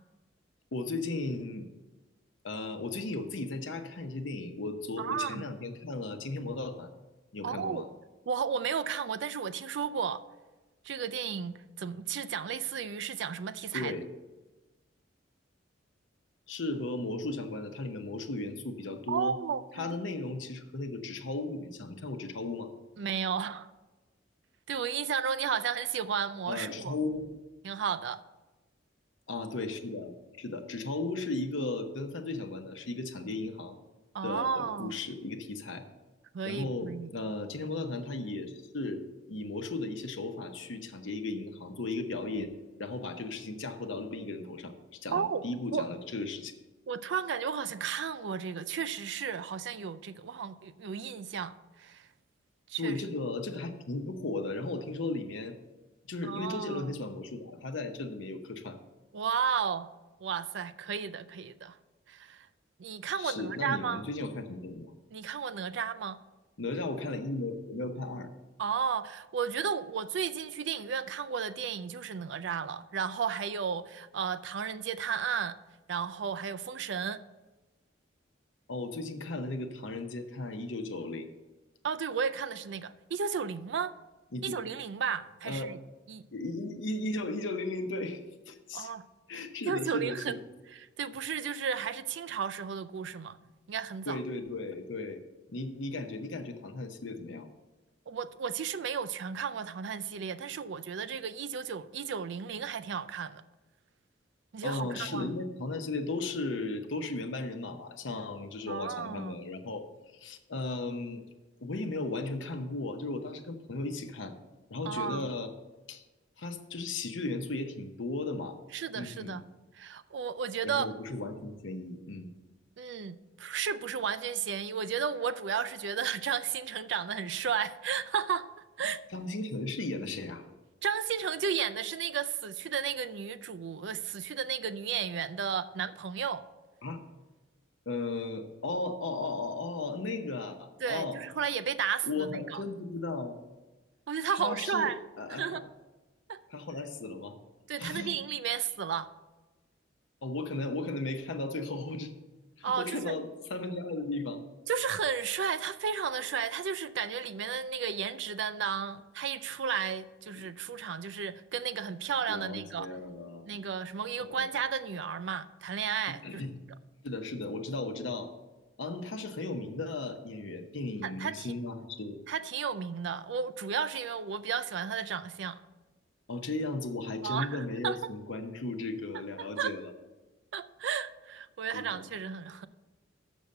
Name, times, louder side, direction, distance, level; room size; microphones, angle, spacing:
voice 1, 0.7-1.7 2.4-6.9 7.3-7.9 13.7-14.1 16.5-19.4 19.7-22.7 26.5-27.4 29.3-30.1 30.4-33.8 34.2-35.9 36.4-39.0 39.3-42.5 42.8-46.5 52.8-55.6 56.1-58.8 63.1-64.9 66.6-68.3 78.7-81.3 84.3-84.6 85.4-85.7 86.3-88.9 89.3-90.4 94.1-95.2 95.5-97.5 104.6-109.8 110.1-111.2 111.6-114.4 114.7-115.5 115.9-116.0 116.4-118.6 118.9-119.4 120.6-122.3 129.1-130.5 136.8-137.0 137.9-141.2 142.0-143.4 144.4-145.7 146.5-147.4 147.8-148.2 150.2-152.1 152.6-154.4 162.3-163.5 164.2-164.4 166.1-166.7 167.0-168.3 168.8-172.2 176.3-179.9 181.7-182.0, left 2 dB, 80° left, 0.8 m, -36 dB
voice 2, 5.0-5.5 7.4-7.8 8.3-10.2 10.8-13.9 19.1-20.0 23.0-23.7 24.7-26.9 27.6-28.2 34.1-34.9 36.3-37.1 45.1-45.4 45.7-45.9 46.9-52.1 52.7-53.0 56.2-57.0 59.1-59.9 60.2-61.8 62.1-62.5 62.8-64.0 65.1-66.2 68.6-75.6 75.9-77.2 81.8-83.9 84.4-85.8 86.1-86.2 88.7-89.0 89.7-90.4 90.7-93.4 93.7-94.2 98.1-103.4 104.5-105.3 108.7-109.4 114.8-115.3 118.7-119.4 119.8-120.9 122.8-129.0 130.8-136.4 140.8-142.6 144.1-145.0 145.3-145.6 146.3-146.4 147.7-149.1 152.6-153.2 154.7-162.9 163.5-166.4 171.0-171.6 172.3-175.6 177.2-178.0 179.4-179.7 180.5-182.7, right 7 dB, 65° right, 0.4 m, -33 dB
6.8 x 6.3 x 6.5 m
head